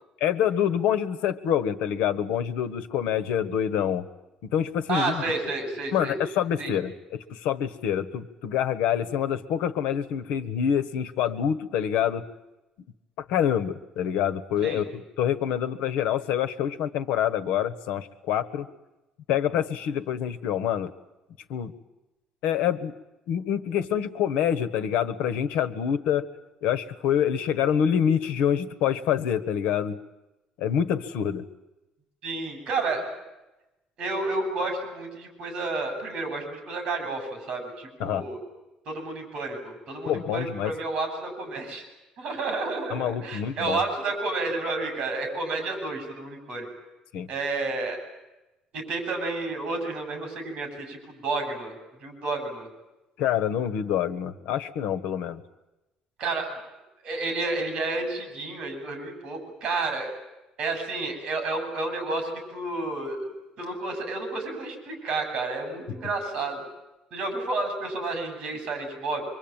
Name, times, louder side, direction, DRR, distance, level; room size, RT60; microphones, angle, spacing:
voice 1, 0.2-4.1 4.5-5.2 5.9-12.3 13.2-18.7 19.3-20.9 21.5-21.7 22.4-22.9 23.3-26.3 26.6-30.0 30.6-31.4 38.0-38.2 40.1-40.7 42.9-43.8 47.1-47.3 53.2-55.4, left 9 dB, 85° left, 12 dB, 1.5 m, -26 dB
voice 2, 4.9-6.2 6.6-6.8 14.6-14.8 32.2-33.2 34.0-38.4 38.9-41.8 42.2-46.7 47.3-48.0 48.7-51.8 52.0-52.7 56.2-56.6 57.0-60.1 60.6-63.2 63.6-66.6 67.1-69.2, right 3 dB, 45° right, 5 dB, 8.0 m, -30 dB
25.0 x 25.0 x 9.0 m, 1.0 s
cardioid pair, 175°, 2 cm